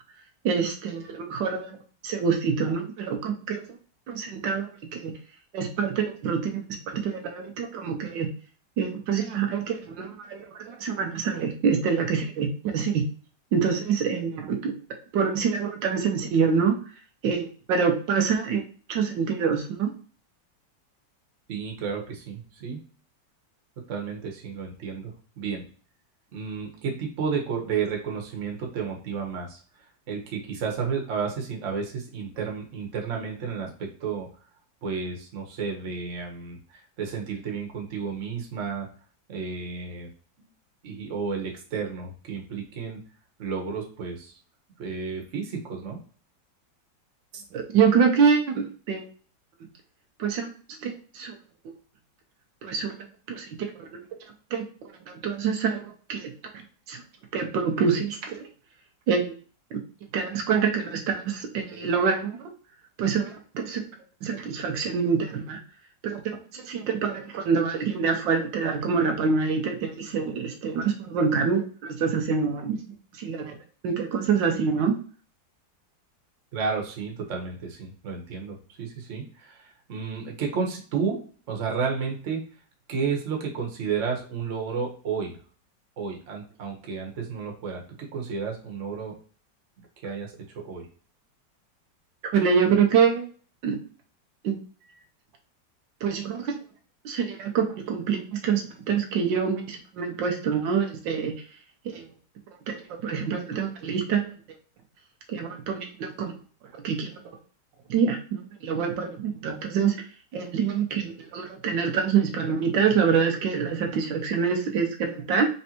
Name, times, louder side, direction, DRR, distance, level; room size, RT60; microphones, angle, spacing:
voice 1, 0.4-1.8 2.0-3.6 4.1-5.1 5.5-8.3 8.8-13.1 13.5-14.7 15.1-16.7 17.2-18.6 18.9-19.9 47.5-49.0 50.2-50.5 50.8-51.3 51.6-51.7 52.6-52.9 53.3-53.9 54.5-54.6 55.1-56.3 56.9-57.0 57.3-58.4 59.1-59.4 59.7-59.8 60.1-62.5 63.0-63.8 64.2-65.6 66.0-72.8 73.1-73.6 73.8-74.9 92.3-93.3 93.6-93.8 94.4-94.5 96.0-96.6 97.0-101.3 101.8-102.1 102.7-104.3 105.3-106.3 106.7-107.1 107.9-108.2 108.6-110.0 110.3-115.5, right 6 dB, 80° right, 3 dB, 1.4 m, -26 dB
voice 2, 21.5-22.8 23.9-25.6 26.3-29.6 30.1-34.3 34.8-38.9 39.3-40.1 40.8-43.0 43.4-44.4 44.8-46.0 76.5-81.2 81.5-82.4 82.9-85.4 86.0-89.1 90.0-90.9, right 5 dB, 45° right, 0 dB, 1.3 m, -32 dB
4.2 x 3.2 x 2.9 m, 0.40 s
omnidirectional pair, 2.0 m